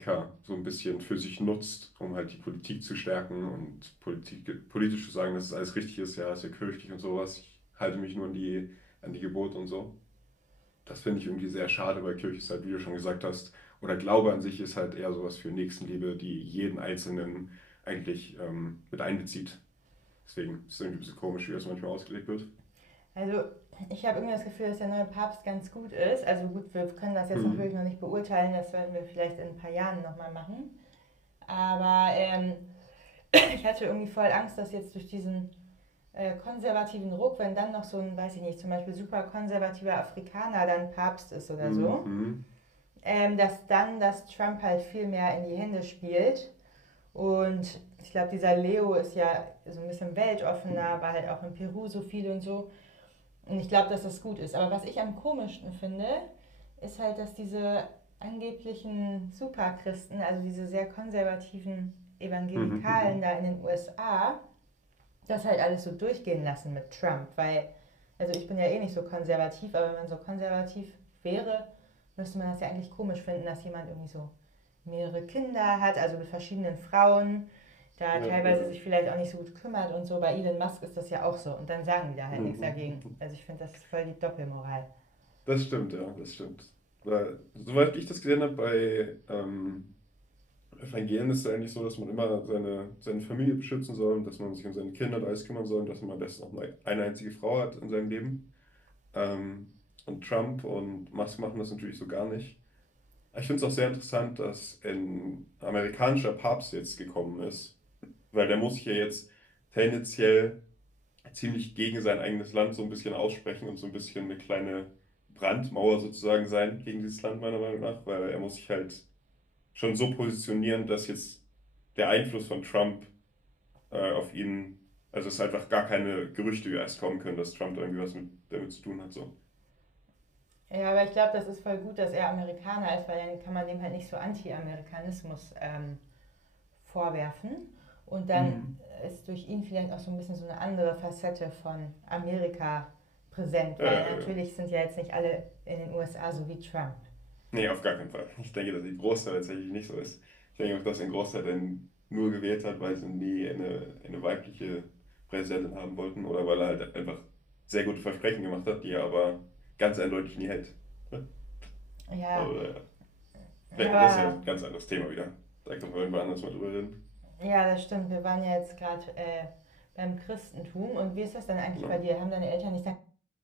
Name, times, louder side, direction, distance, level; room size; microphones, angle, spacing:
voice 1, 0.0-7.5 7.8-8.7 9.0-9.9 10.9-19.6 20.4-22.5 27.3-27.6 41.6-42.4 50.7-50.8 62.5-63.1 78.1-78.7 82.3-83.0 85.5-86.7 87.0-89.9 90.7-98.4 99.1-99.7 100.1-102.5 103.3-107.7 108.3-109.2 109.7-110.5 111.3-114.9 115.4-119.0 119.8-121.4 122.0-123.0 123.9-124.7 125.1-129.3 138.3-138.7 143.8-144.3 147.5-151.8 152.1-154.9 155.3-157.2 157.7-159.4 159.8-160.7 161.1-161.2 162.3-162.8 163.8-165.3 165.7-167.0 171.8-172.0, equal, 10° left, 0.8 m, -32 dB
voice 2, 23.2-30.8 31.5-35.7 36.1-42.2 43.0-46.5 47.1-53.1 53.5-56.3 56.8-61.9 62.2-64.5 65.3-67.8 68.2-71.0 71.2-71.8 72.2-74.3 74.9-77.7 78.0-84.9 130.7-136.0 136.9-142.9 143.3-147.0 162.1-162.5 163.3-164.5 167.4-169.6 170.0-172.9, right 3 dB, 45° right, 0.7 m, -31 dB
4.2 x 3.2 x 3.9 m
head